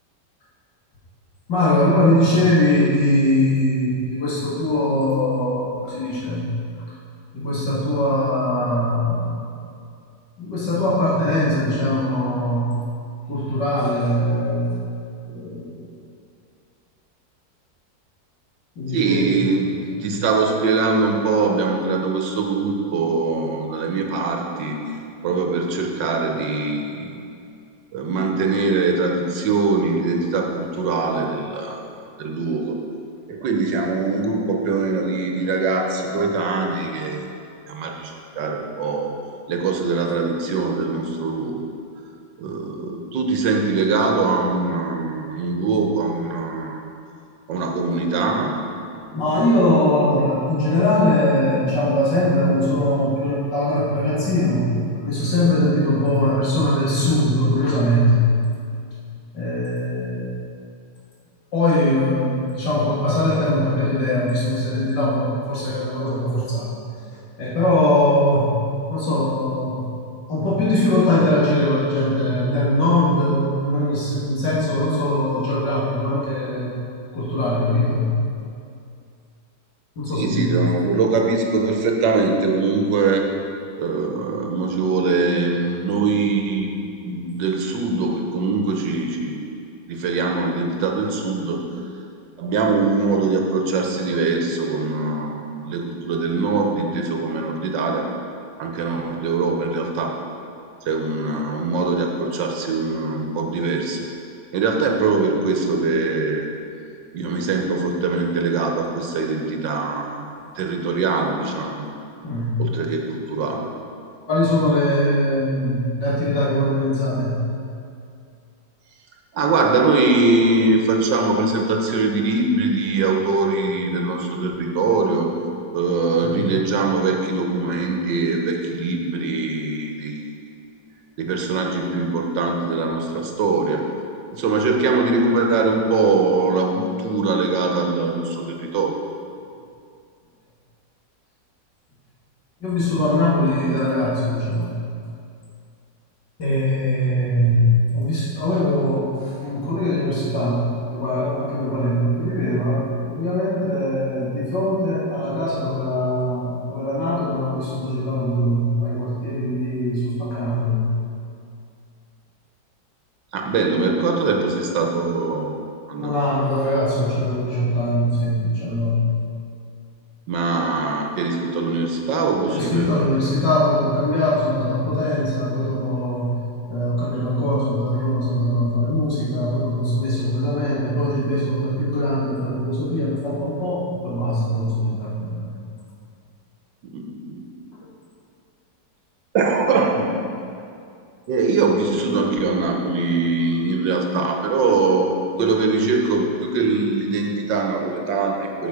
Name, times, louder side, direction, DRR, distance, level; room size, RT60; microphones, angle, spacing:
voice 1, 1.5-6.4 7.3-9.3 10.4-12.7 13.3-14.7 15.3-15.8 18.8-19.4 19.9-20.1 49.1-58.3 59.3-60.3 61.5-66.7 67.4-68.6 68.9-69.8 70.3-76.7 77.1-78.1 80.0-80.6 112.2-112.6 114.3-117.4 126.2-126.4 142.6-144.7 146.4-160.9 166.0-169.0 172.5-176.3 176.7-185.6, left 1 dB, 70° left, -8 dB, 2.7 m, -21 dB
voice 2, 18.9-19.7 20.0-24.8 25.2-27.1 27.9-31.8 32.2-32.8 33.3-37.3 37.7-39.1 39.5-41.7 42.4-46.8 47.5-48.6 80.1-83.3 83.8-86.7 87.0-89.5 89.9-91.6 92.4-98.1 98.6-100.1 100.9-104.0 104.5-106.5 107.1-110.3 110.6-111.9 112.6-113.7 119.3-125.3 125.7-130.2 131.2-133.8 134.3-139.0 163.3-165.6 165.9-166.1 170.3-173.1 186.8-187.4 189.3-190.2 191.3-195.1 195.4-198.7, right 3 dB, 80° right, 2 dB, 1.6 m, -22 dB
8.3 x 6.4 x 4.9 m, 2.4 s
omnidirectional pair, 1.9 m